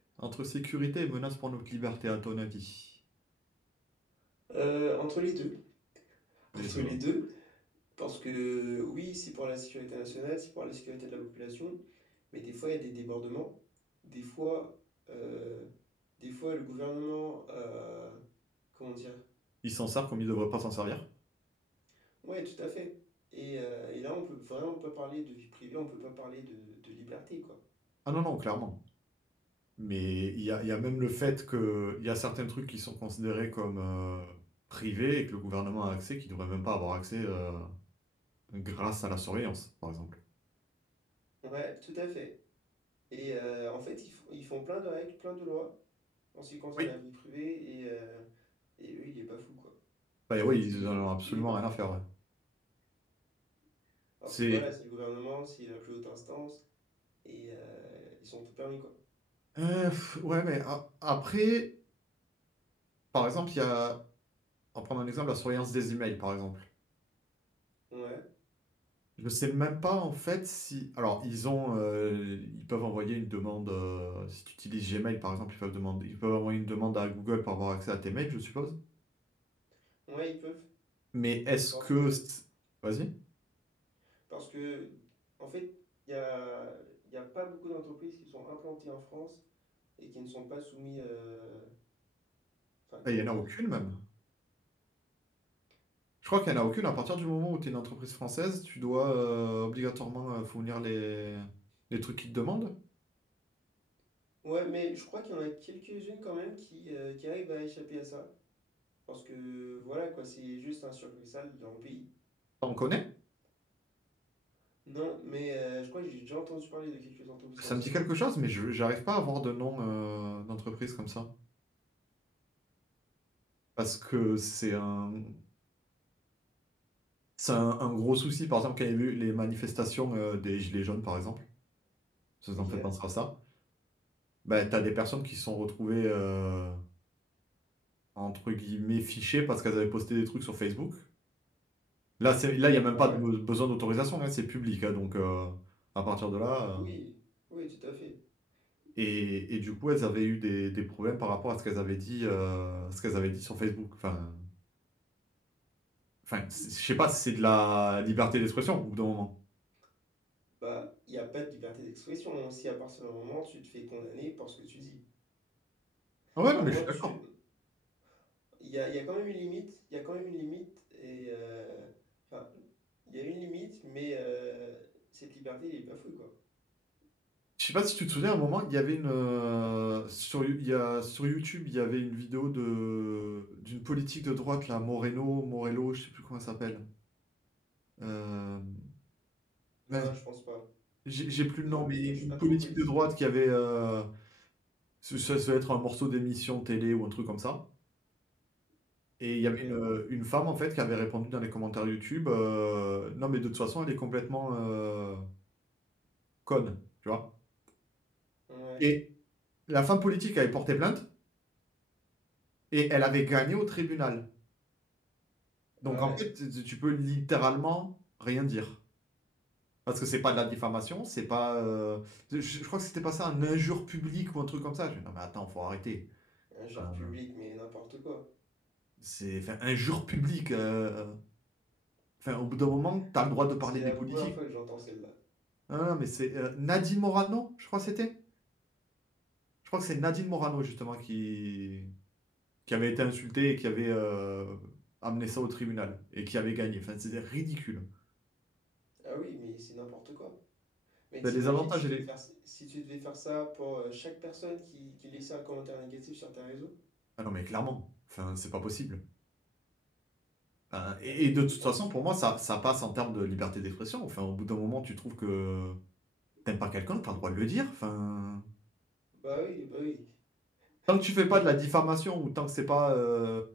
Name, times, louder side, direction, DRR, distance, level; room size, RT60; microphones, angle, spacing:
voice 1, 0.2-2.9 6.5-6.9 19.6-21.0 28.1-28.7 29.8-34.3 34.7-37.7 38.5-40.1 46.8-46.9 50.3-52.0 54.3-54.6 59.6-61.7 63.1-63.9 64.9-66.5 69.2-78.7 81.1-82.4 82.8-83.1 93.0-94.0 96.2-101.5 101.9-102.7 112.6-113.0 117.6-121.3 123.8-125.3 127.4-131.3 132.4-133.3 134.4-136.8 138.2-141.0 142.2-145.6 146.0-146.9 149.0-154.5 156.3-159.3 166.4-166.8 177.6-186.8 188.0-188.8 189.9-190.1 191.1-194.1 195.0-197.6 199.2-205.3 206.5-206.7 207.1-207.2 208.8-209.0 209.7-211.0 212.7-214.2 215.8-217.9 218.2-218.7 219.9-226.0 226.7-227.1 229.0-231.2 232.2-234.3 235.7-238.1 239.7-241.9 242.7-244.6 245.0-247.8 251.2-252.0 257.2-257.8 258.1-259.0 260.7-265.8 266.5-268.5 270.9-273.4, right 1 dB, 20° right, 3 dB, 0.4 m, -32 dB
voice 2, 4.5-5.6 6.5-7.6 8.0-11.8 12.3-13.5 14.0-14.7 15.1-15.7 16.2-18.2 18.7-19.2 22.2-22.9 23.3-27.6 41.5-42.3 43.1-45.7 46.3-48.2 48.8-49.7 50.5-51.6 54.2-56.6 57.2-58.9 67.9-68.2 80.1-80.6 81.7-82.2 84.3-85.0 85.4-85.7 86.1-89.4 90.0-91.7 92.9-93.4 104.4-108.3 109.1-112.1 114.9-117.9 132.5-132.9 142.9-143.2 146.7-147.1 147.5-148.2 160.6-165.0 166.6-167.3 168.6-170.7 170.9-171.9 172.3-172.6 173.1-174.9 175.1-176.3 189.9-190.6 191.6-192.7 199.4-199.8 208.5-208.8 215.8-216.2 226.5-228.2 233.7-235.1 249.0-250.3 251.1-256.7 261.1-261.7 269.2-270.0 271.3-271.4, right 1 dB, 35° right, -2 dB, 1.0 m, -40 dB
2.5 x 2.1 x 3.7 m, 0.35 s
head